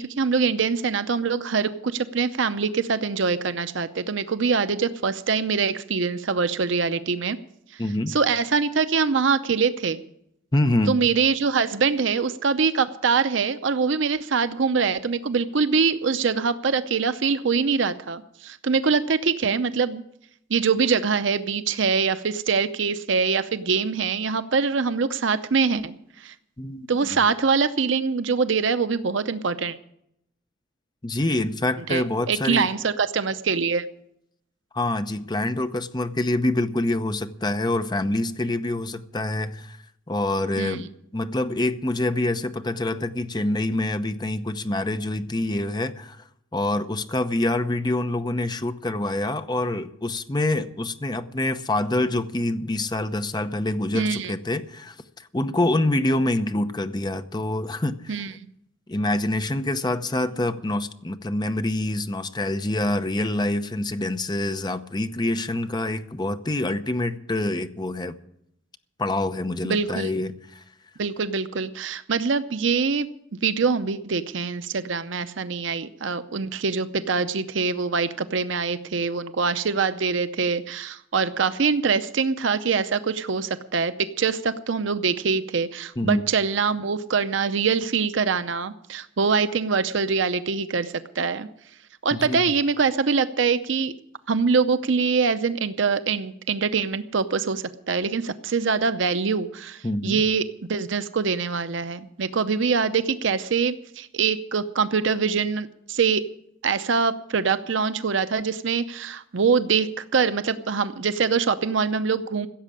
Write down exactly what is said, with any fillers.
क्योंकि हम लोग इंडियंस हैं ना, तो हम लोग हर कुछ अपने फैमिली के साथ एंजॉय करना चाहते हैं। तो मेरे को भी याद है जब फर्स्ट टाइम मेरा एक्सपीरियंस था वर्चुअल रियलिटी में, हम्म। सो ऐसा नहीं था कि हम वहाँ अकेले थे। तो हम्म। मेरे जो हस्बैंड है उसका भी एक अवतार है और वो भी मेरे साथ घूम रहा है, तो मेरे को बिल्कुल भी उस जगह पर अकेला फील हो ही नहीं रहा था। तो मेरे को लगता है ठीक है, मतलब ये जो भी जगह है, बीच है या फिर स्टेयर केस है या फिर गेम है, यहाँ पर हम लोग साथ में हैं। तो वो साथ वाला फीलिंग जो वो दे रहा है वो भी बहुत इंपॉर्टेंट जी, इनफैक्ट है बहुत एट सारी। क्लाइंट्स और कस्टमर्स के लिए। हाँ जी, क्लाइंट और कस्टमर के लिए भी बिल्कुल ये हो सकता है, और फैमिलीज के लिए भी हो सकता है। और अ, हम्म। मतलब एक मुझे अभी ऐसे पता चला था कि चेन्नई में अभी कहीं कुछ मैरिज हुई थी, ये है। और उसका वीआर वीडियो उन लोगों ने शूट करवाया, और उसमें उसने अपने फादर, जो कि बीस साल दस साल पहले गुजर चुके हम्म। थे, उनको उन वीडियो में इंक्लूड कर दिया। तो हम्म। इमेजिनेशन के साथ साथ आप नॉस्ट मतलब memories, nostalgia, real life incidences, आप रिक्रिएशन का एक बहुत ही अल्टीमेट एक वो है, पड़ाव है, मुझे लगता बिल्कुल है ये। बिल्कुल बिल्कुल। मतलब ये वीडियो हम भी देखे हैं इंस्टाग्राम में, ऐसा नहीं आई। अ, उनके जो पिताजी थे वो वाइट कपड़े में आए थे, वो उनको आशीर्वाद दे रहे थे, और काफी इंटरेस्टिंग था कि ऐसा कुछ हो सकता है। पिक्चर्स तक तो हम लोग देखे ही थे, बट हम्म। चलना, मूव करना, रियल फील कराना, वो आई थिंक वर्चुअल रियलिटी ही कर सकता है। और जी। पता है, ये मेरे को ऐसा भी लगता है कि हम लोगों के लिए एज एन एंटरटेनमेंट पर्पस हो सकता है, लेकिन सबसे ज्यादा वैल्यू ये हम्म। बिजनेस को देने वाला है। मेरे को अभी भी याद है कि कैसे एक कंप्यूटर विजन से ऐसा प्रोडक्ट लॉन्च हो रहा था जिसमें वो देखकर, मतलब हम जैसे अगर शॉपिंग मॉल में हम लोग घूम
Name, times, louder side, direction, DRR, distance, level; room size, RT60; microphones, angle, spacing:
voice 1, 0.0-7.4 7.7-7.8 8.1-10.0 10.9-20.0 20.5-26.3 26.9-29.8 31.9-33.9 40.6-40.9 53.9-54.3 58.1-58.3 69.6-70.1 71.0-73.1 73.4-91.5 92.0-93.9 94.3-100.4 100.7-106.2 106.6-112.5, right 5 dB, 65° right, 12 dB, 0.6 m, -24 dB
voice 2, 7.8-8.2 10.5-11.0 26.6-27.2 31.0-32.7 34.7-39.8 40.1-40.9 41.1-46.2 46.5-58.3 58.9-68.1 69.0-70.6 86.0-86.2 92.1-92.4 99.8-100.2, left 1 dB, 20° left, 9 dB, 0.8 m, -26 dB
16.0 x 7.4 x 9.9 m, 0.76 s
head